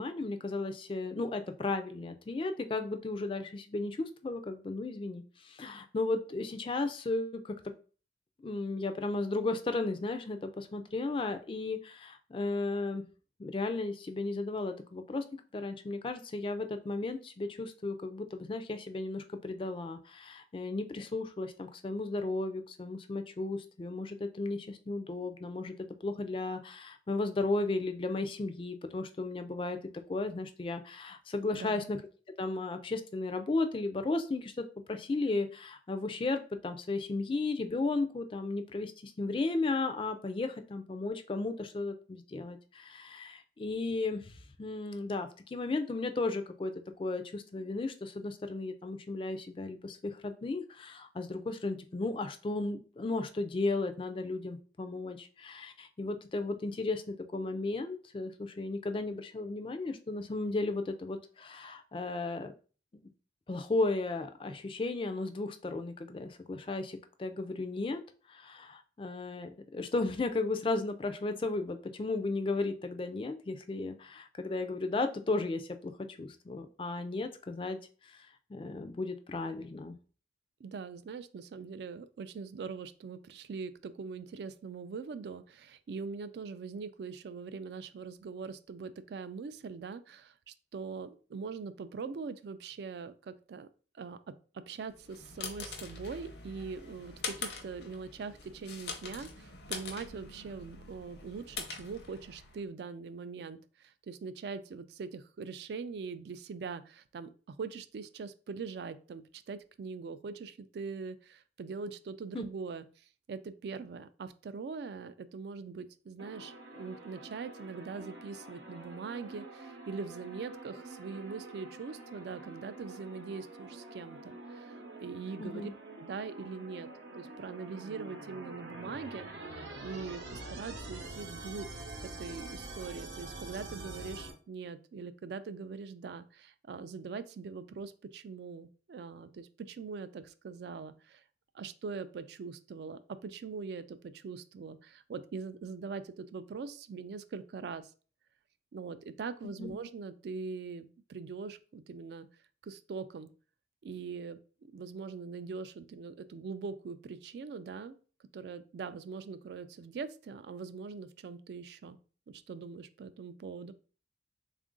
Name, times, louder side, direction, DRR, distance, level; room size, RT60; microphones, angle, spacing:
voice 1, 0.0-7.6 8.4-13.0 13.4-25.7 26.0-29.8 30.1-32.0 32.4-44.3 44.6-46.7 47.0-62.5 63.5-68.0 68.3-77.8 78.0-80.0 112.3-112.4 125.4-125.7 149.6-149.7, left 3 dB, 30° left, 8 dB, 0.3 m, -35 dB
voice 2, 31.5-31.9 80.6-93.7 94.0-125.7 126.0-129.3 129.8-131.7 132.0-141.2 141.5-147.9 148.7-152.3 152.6-153.3 153.8-154.4 154.7-158.0 158.3-162.0 162.3-163.7, right 5 dB, 70° right, 12 dB, 0.3 m, -42 dB
sound 1, 94.9-102.7, left 5 dB, 70° left, 0.7 m, -44 dB
sound 2, 116.2-134.3, right 2 dB, 85° right, 0.8 m, -46 dB
3.5 x 2.4 x 3.7 m, 0.38 s
head